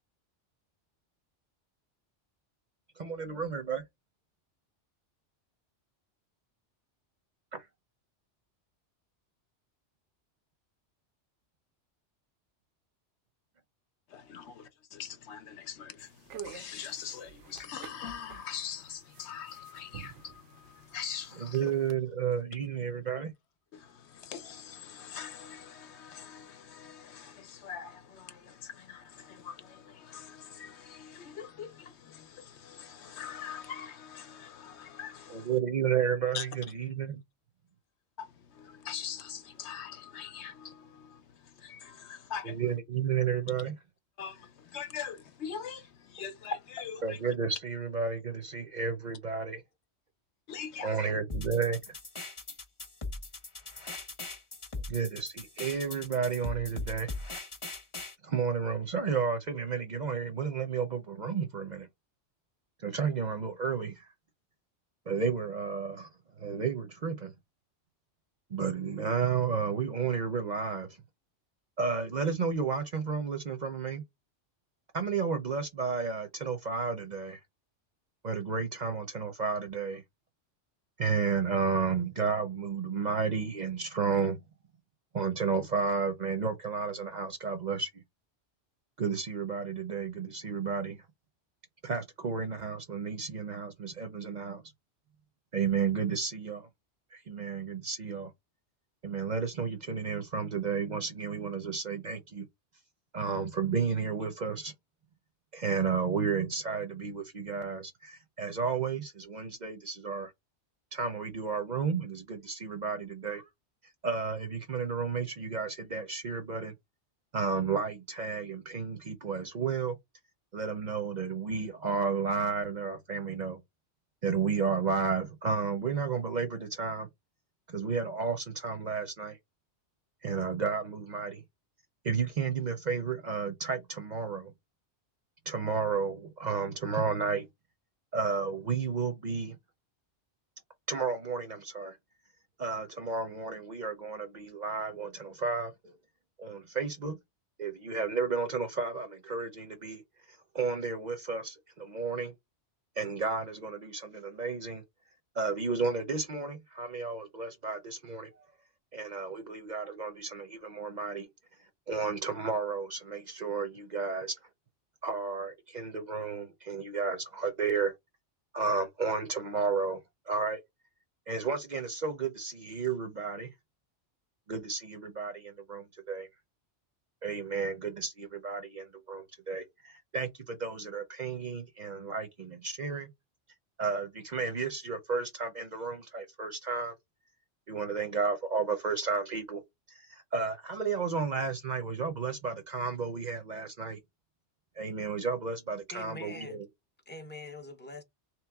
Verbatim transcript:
Come on in the room, everybody. In a whole of justice to plan their next move. Come here. The Justice League was complete. I just lost my dad in my hand. I just want Good uh, evening, everybody. I swear I have no idea what's going on with my mom lately. Good evening, everybody. Good evening. I just lost my dad in my hand. Good evening, everybody. Um, good news. Really? Yes, I do. Uh, good to see everybody. Good to see everybody on here today. Good to see everybody on here today. Come on in the room. Sorry, y'all. It took me a minute to get on here. It wouldn't let me open up a room for a minute. So I'm trying to get on a little early. But they were uh they were tripping. But now uh we on here, we're live. Uh let us know where you're watching from, listening from me. How many of y'all were blessed by uh ten oh five today? We had a great time on ten oh five today. And um God moved mighty and strong on ten oh five. Man, North Carolina's in the house. God bless you. Good to see everybody today. Good to see everybody. Pastor Corey in the house, Lanicia in the house, Miss Evans in the house. Amen. Good to see y'all. Amen. Good to see y'all. Amen. Let us know you're tuning in from today. Once again, we want to just say thank you um, for being here with us. And uh, we're excited to be with you guys. As always, it's Wednesday. This is our time where we do our room. And it's good to see everybody today. Uh, if you come in the room, make sure you guys hit that share button, um, like, tag, and ping people as well. Let them know that we are live. Let our family know that we are live. Um, we're not going to belabor the time because we had an awesome time last night, and uh, God moved mighty. If you can do me a favor, uh, type tomorrow. Tomorrow, um, tomorrow night, uh, we will be, tomorrow morning, I'm sorry. Uh, tomorrow morning, we are going to be live on ten oh five on Facebook. If you have never been on ten oh five, I'm encouraging you to be on there with us in the morning. And God is going to do something amazing. Uh, if you was on there this morning, how many of y'all was blessed by this morning? And uh, we believe God is going to do something even more mighty on tomorrow. So make sure you guys are in the room and you guys are there um, on tomorrow. All right. And it's, once again, it's so good to see everybody. Good to see everybody in the room today. Amen. Good to see everybody in the room today. Thank you for those that are pinging and liking and sharing. Uh, if you come in, if this is your first time in the room, type first time. We want to thank God for all of our first time people. Uh, how many of y'all was on last night? Was y'all blessed by the combo we had last night? Amen. Was y'all blessed by the combo? We Amen. had? Amen. It was a blessing.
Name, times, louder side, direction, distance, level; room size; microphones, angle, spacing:
voice 1, 3.0-3.8 7.5-7.6 21.4-23.3 35.3-37.2 42.4-43.8 47.0-49.6 50.8-51.9 54.9-57.1 58.2-61.9 62.8-64.1 65.1-66.1 66.4-67.3 68.5-70.9 71.8-74.0 74.9-77.4 78.2-80.0 81.0-84.4 85.1-88.0 89.0-91.0 91.8-94.6 95.5-96.7 97.1-98.3 99.0-102.5 103.1-104.7 105.5-110.3 110.9-113.4 114.0-116.7 117.3-120.0 120.5-123.6 124.2-127.1 127.7-129.4 130.2-131.4 132.0-134.5 135.5-137.5 138.1-139.6 140.9-142.0 142.6-145.9 146.4-147.2 147.6-150.0 150.3-152.3 153.0-154.8 155.3-158.4 158.9-161.3 161.9-164.4 165.0-167.9 168.5-170.0 170.3-170.6 171.3-173.5 174.5-176.3 177.2-183.1 183.8-186.9 187.7-189.6 189.9-194.0 194.8-196.7, right 5 dB, 45° right, 0.7 m, -32 dB
voice 2, 14.1-21.7 23.7-35.5 36.3-36.4 38.2-42.6 44.2-47.2 50.5-50.9, left 7 dB, 75° left, 0.9 m, -42 dB
sound 1, 16.0-21.9, right 8 dB, 85° right, 0.9 m, -49 dB
sound 2, 51.3-58.1, left 3 dB, 30° left, 0.9 m, -40 dB
voice 3, 195.9-196.6 197.1-198.0, left 2 dB, 10° left, 0.6 m, -44 dB
3.2 x 3.1 x 3.4 m
omnidirectional pair, 1.2 m